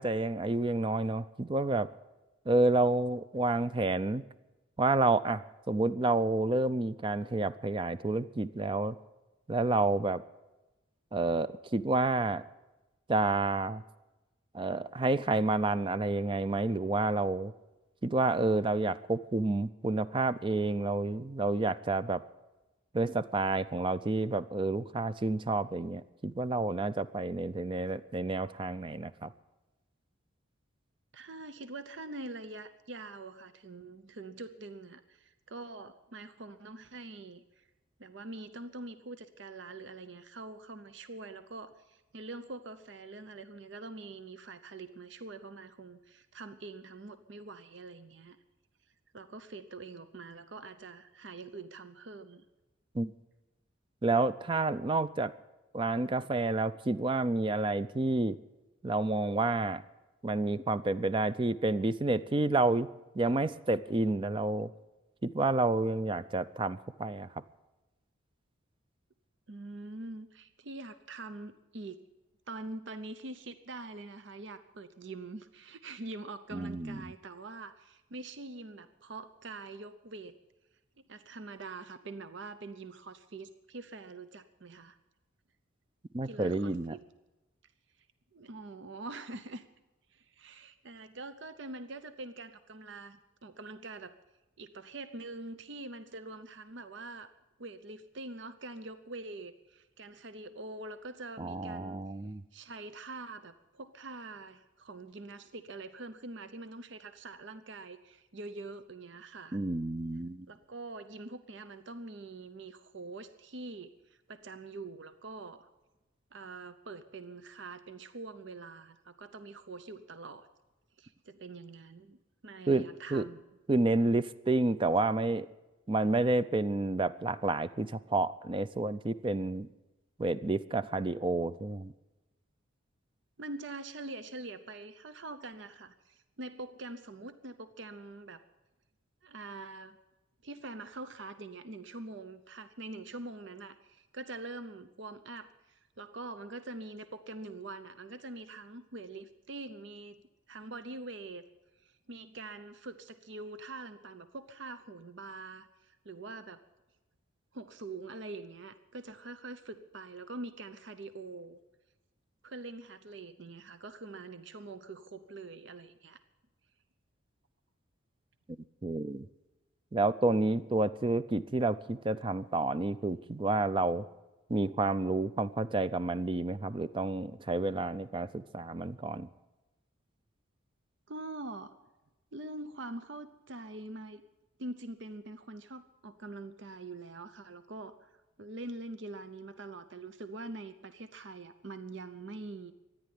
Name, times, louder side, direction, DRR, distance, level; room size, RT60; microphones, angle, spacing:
voice 1, 0.0-1.9 2.5-4.2 4.8-5.4 5.7-9.0 9.5-10.2 11.1-12.4 13.1-13.8 14.5-17.5 18.0-22.2 22.9-29.3 52.9-53.1 54.0-55.3 55.7-58.4 58.8-59.8 60.2-62.9 63.2-64.7 65.2-67.3 76.5-77.1 86.1-87.0 101.4-102.4 109.5-110.5 122.7-122.9 123.1-123.3 123.7-125.5 125.9-129.7 130.2-131.9 168.8-169.3 169.9-174.0 174.5-179.3, right 2 dB, 25° right, 15 dB, 0.4 m, -29 dB
voice 2, 31.1-37.6 38.0-48.4 49.1-52.4 69.5-72.0 72.5-80.3 81.1-85.0 86.2-87.0 88.3-89.7 90.1-94.1 94.6-97.3 97.6-102.0 102.5-109.6 110.5-113.9 114.3-115.7 116.3-120.5 121.0-122.2 122.4-123.4 133.4-138.4 139.2-140.0 140.4-150.2 150.5-151.4 151.8-156.6 157.5-161.6 162.4-166.2 181.1-181.7 182.3-184.2 184.6-188.1 188.4-192.7, right 2 dB, 60° right, 11 dB, 0.7 m, -44 dB
14.0 x 10.0 x 9.4 m, 1.1 s
head